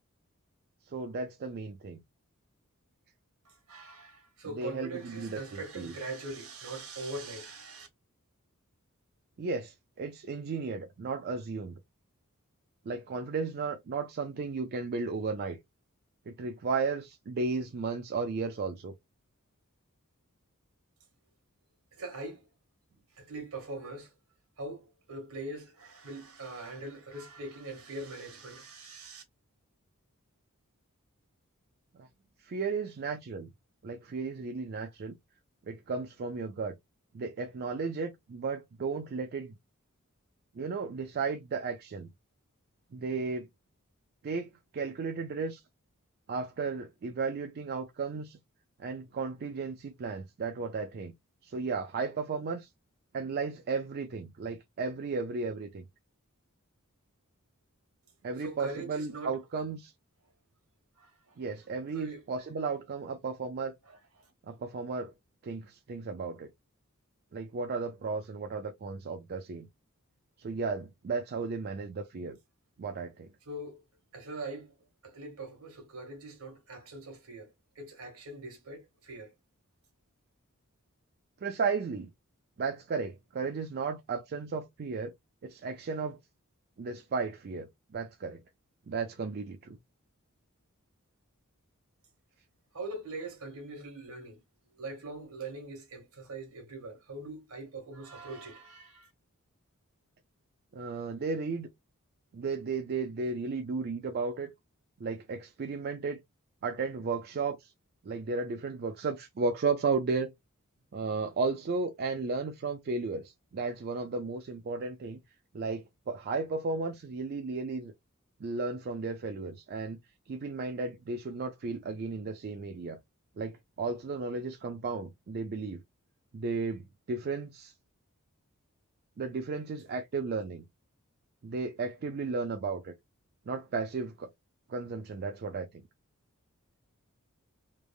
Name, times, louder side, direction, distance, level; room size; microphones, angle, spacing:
voice 1, 0.9-2.0 4.6-5.9 9.4-11.8 12.9-15.6 16.3-18.9 31.9-32.1 32.4-33.5 33.8-35.1 35.6-36.8 37.1-39.5 40.5-42.1 42.9-43.5 44.2-45.6 46.3-48.4 48.8-51.1 51.4-52.7 53.1-55.8 58.2-59.9 61.4-63.7 64.4-65.1 65.4-66.5 67.3-69.7 70.4-72.4 72.8-73.3 81.4-82.1 82.6-85.1 85.4-86.2 86.8-88.4 88.9-89.8 100.7-101.7 102.3-104.5 105.0-106.2 106.6-107.7 108.0-110.3 110.9-115.2 115.5-117.9 118.4-120.0 120.3-123.0 123.4-125.8 126.3-127.7 129.2-130.6 131.4-132.9 133.5-134.3 134.7-135.7, right 4 dB, 45° right, 0.4 m, -34 dB
voice 2, 3.4-7.9 21.9-22.5 23.1-24.1 24.6-29.2 58.4-59.4 61.0-61.4 61.9-62.2 63.9-64.3 73.4-73.8 74.1-74.7 75.0-79.3 92.7-94.4 94.7-99.1, right 2 dB, 80° right, 1.3 m, -42 dB
3.2 x 2.1 x 2.3 m
head